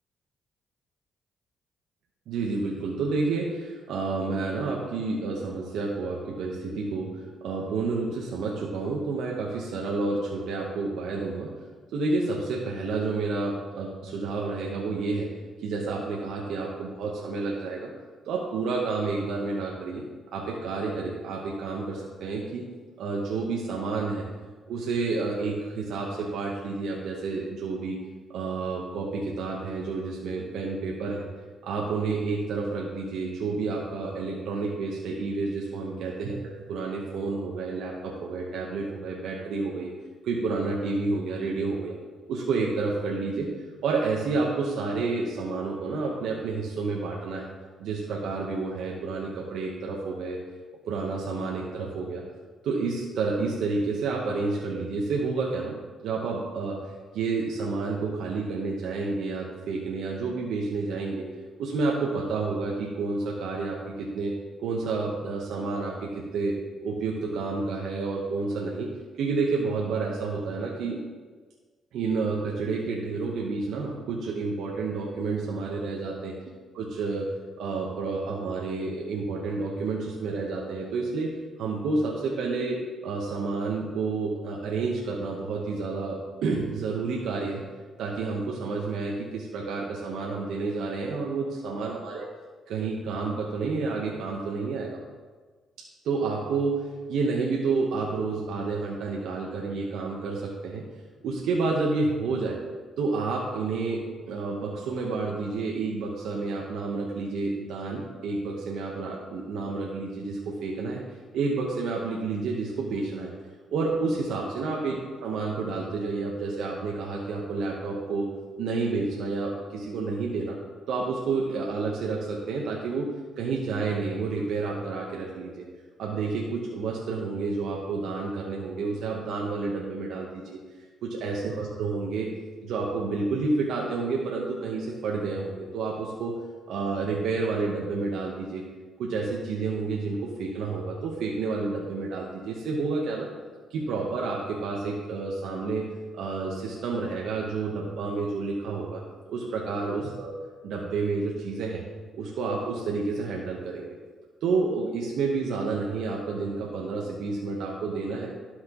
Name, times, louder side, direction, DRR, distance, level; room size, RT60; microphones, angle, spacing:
voice 1, 2.3-11.5 11.9-15.3 15.6-17.9 18.2-22.7 23.0-24.3 24.7-28.0 28.3-31.3 31.6-36.4 36.7-39.9 40.2-41.9 42.3-43.5 43.8-47.5 47.8-50.4 50.8-52.2 52.6-55.8 56.0-61.3 61.6-64.3 64.6-66.6 66.8-68.9 69.2-71.0 71.9-76.4 76.8-77.3 77.6-81.3 81.6-87.6 88.0-92.2 92.7-95.0 96.0-100.8 101.2-102.6 103.0-111.0 111.3-113.3 113.7-115.0 115.2-118.3 118.6-120.6 120.9-123.1 123.4-125.7 126.0-130.6 131.0-132.4 132.6-136.3 136.7-138.6 139.0-143.3 143.7-149.0 149.3-150.3 150.6-151.9 152.2-154.0 154.4-158.3, right 4 dB, 80° right, -2 dB, 1.0 m, -30 dB
12.0 x 5.9 x 3.0 m, 1.4 s
cardioid pair, 90°, 0 cm